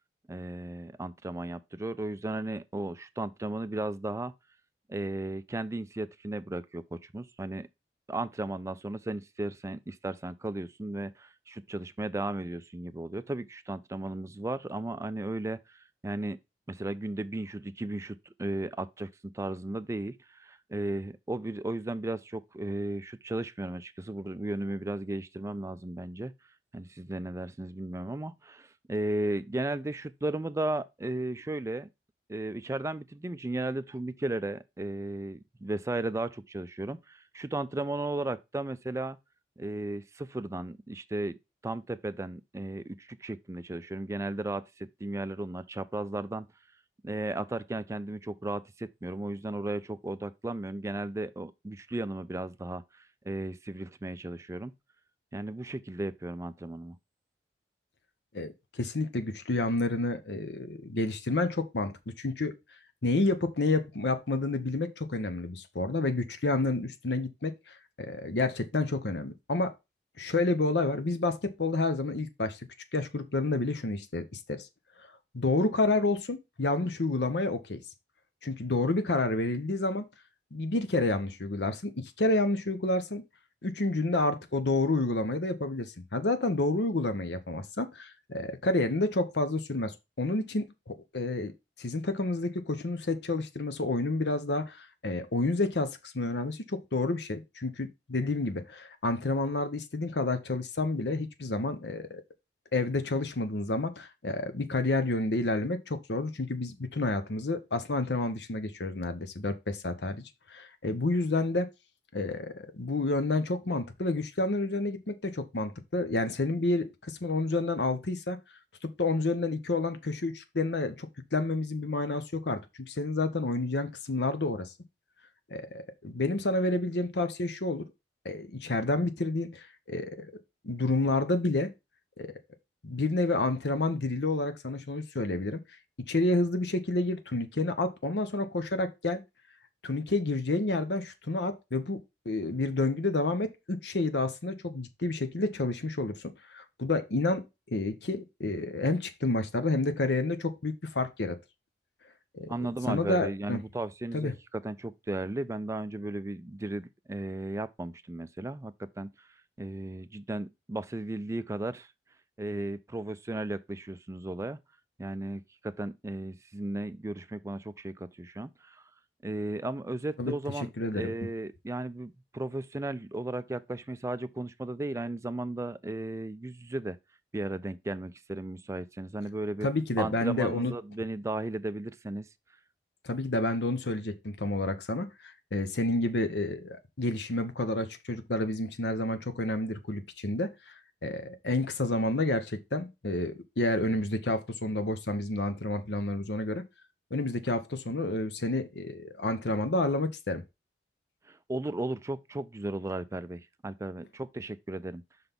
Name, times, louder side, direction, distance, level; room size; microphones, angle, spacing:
voice 1, 0.3-4.3 4.9-7.7 8.1-16.4 16.7-26.3 26.7-31.9 32.3-39.2 39.6-41.4 41.6-46.5 47.0-54.7 55.3-57.0 152.5-159.3 159.6-161.9 162.4-164.6 165.0-168.8 169.2-177.0 177.3-179.7 180.0-182.3 201.3-205.0, right 2 dB, 15° right, 0.3 m, -35 dB
voice 2, 58.3-62.5 63.0-69.7 70.2-72.6 72.9-74.7 75.3-77.8 78.4-80.1 80.5-83.2 83.6-91.5 91.8-102.2 102.7-111.7 112.1-118.4 118.8-124.7 125.5-127.9 128.2-130.3 130.6-131.7 132.2-132.3 132.8-135.6 136.1-139.2 139.8-142.0 142.2-147.4 147.7-151.4 152.3-152.5 152.9-153.6 154.1-154.3 170.2-171.1 179.6-180.7 183.0-185.1 185.5-190.5 191.0-196.6 197.1-200.4, left 2 dB, 80° left, 0.8 m, -29 dB
5.8 x 3.9 x 5.1 m
head